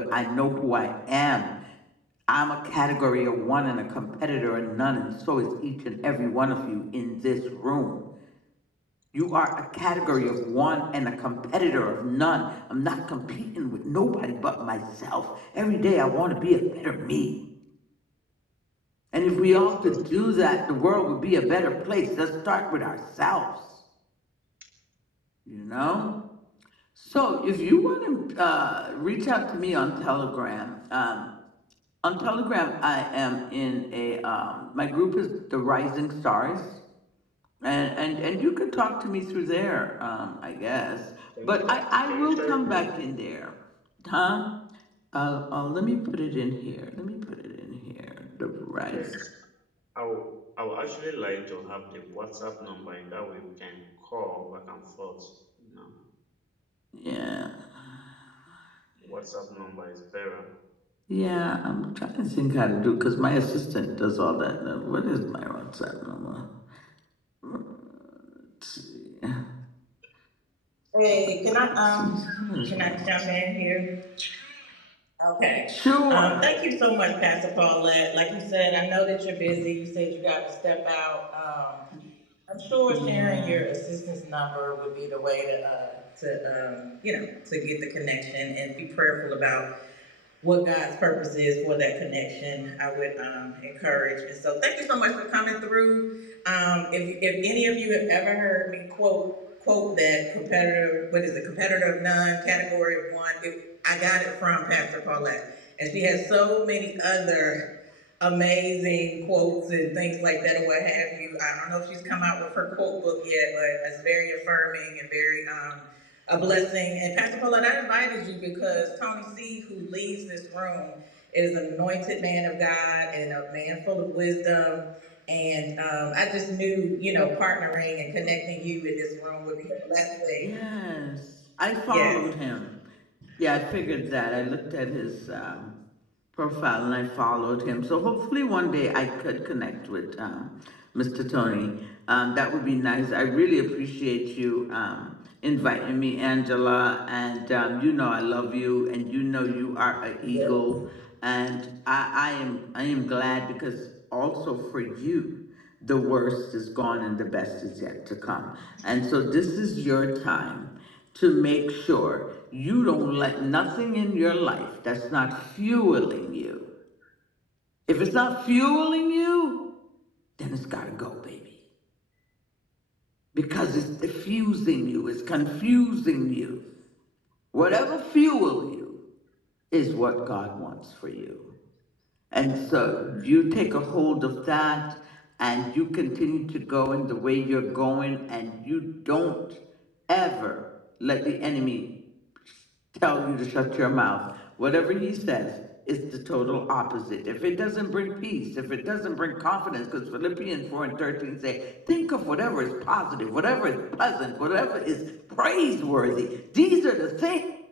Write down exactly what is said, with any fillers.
I know who I am. I'm a category of one and a competitor of none, and so is each and every one of you in this room. You are a category of one and a competitor of none. I'm not competing with nobody but myself. Every day I want to be a better me. And if we all could do that, the world would be a better place. Let's start with ourselves. You know? So if you want to uh, reach out to me on Telegram, um, on Telegram I am in a, um, my group is The Rising Stars. And, and and you can talk to me through there, um, I guess. But I, I will come back in there. Huh? Uh, uh, let me put it in here. Let me put it in here. The Rising. I would, I would actually like to have the WhatsApp number, and that way we can call back and forth. You know? Yeah. WhatsApp number is better. Yeah, I'm trying to think how to do it because my assistant does all that. What is my WhatsApp number? Let's see. Hey, can I um can I jump in here? Okay. Sure. Um, thank you so much, Pastor Paulette. Like you said, I know that you're busy. You said you got to step out. Um, I'm sure sharing your assistant's number would be the way to uh, to um, you know to get the connection, and be prayerful about what God's purpose is for that connection. I would um, encourage. And so thank you so much for coming through. Um, if, if any of you have ever heard me quote quote that competitor, what is it, competitor of none, category of one, it, I got it from Pastor Paulette. And she has so many other amazing quotes and things like that, or what have you. I don't know if she's come out with her quote book yet, but it's very affirming and very um, a blessing. And Pastor Paulette, I invited you because Tony C., who leads this room, is an anointed man of God and a man full of wisdom. And um, I just knew, you know, partnering and connecting you in this room would be a blessing. Yes, I followed yes. him. Yeah, I figured that. I looked at his um, profile and I followed him. So hopefully one day I could connect with um, Mister Tony. Um, that would be nice. I really appreciate you um, inviting me, Angela. And um, you know I love you, and you know you are an eagle. And I, I am I am glad because also for you, the worst is gone and the best is yet to come. And so this is your time to make sure you don't let nothing in your life that's not fueling you. If it's not fueling you, then it's gotta go, baby. Because it's diffusing you, it's confusing you. Whatever fuels you is what God wants for you. And so you take a hold of that and you continue to go in the way you're going, and you don't ever let the enemy tell you to shut your mouth. Whatever he says is the total opposite. If it doesn't bring peace, if it doesn't bring confidence, because Philippians four and thirteen say, think of whatever is positive, whatever is pleasant, whatever is praiseworthy. These are the things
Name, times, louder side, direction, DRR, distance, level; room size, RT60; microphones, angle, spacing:
voice 1, 0.0-1.7 2.3-8.0 9.1-17.3 19.1-23.5 25.5-26.1 27.0-31.3 32.0-36.6 37.6-43.5 44.0-44.5 45.1-47.8 48.4-49.0 56.9-58.6 61.1-66.4 66.7-66.8 67.4-67.6 68.6-69.5 72.0-72.7 75.7-76.4 82.9-83.6 130.4-131.2 131.6-132.7 133.4-135.7 136.4-145.1 145.4-153.8 154.1-155.3 155.8-162.2 162.5-166.6 167.9-169.5 170.4-171.4 173.3-176.6 177.5-178.9 179.7-181.4 182.3-189.3 190.1-190.6 191.0-191.8 193.0-195.5 195.9-196.0 196.3-205.0 205.3-207.4, left 1 dB, 5° left, -2 dB, 2.9 m, -26 dB
voice 2, 9.9-10.5 19.5-20.0 25.7-26.1 41.4-41.7 42.1-42.8 48.8-49.3 49.9-50.2 50.6-55.3 55.6-55.9 59.0-60.5 70.0-70.1 182.5-183.1, equal, 10° right, 1 dB, 5.6 m, -37 dB
voice 3, 70.9-73.9 74.2-74.9 75.2-81.8 82.5-90.1 90.4-99.2 99.6-103.5 103.8-107.7 108.2-115.8 116.3-120.9 121.3-124.8 125.3-130.5 131.9-132.2 150.2-150.5, right 1 dB, 65° right, 3 dB, 6.1 m, -25 dB
26.5 x 12.0 x 8.3 m, 0.84 s
head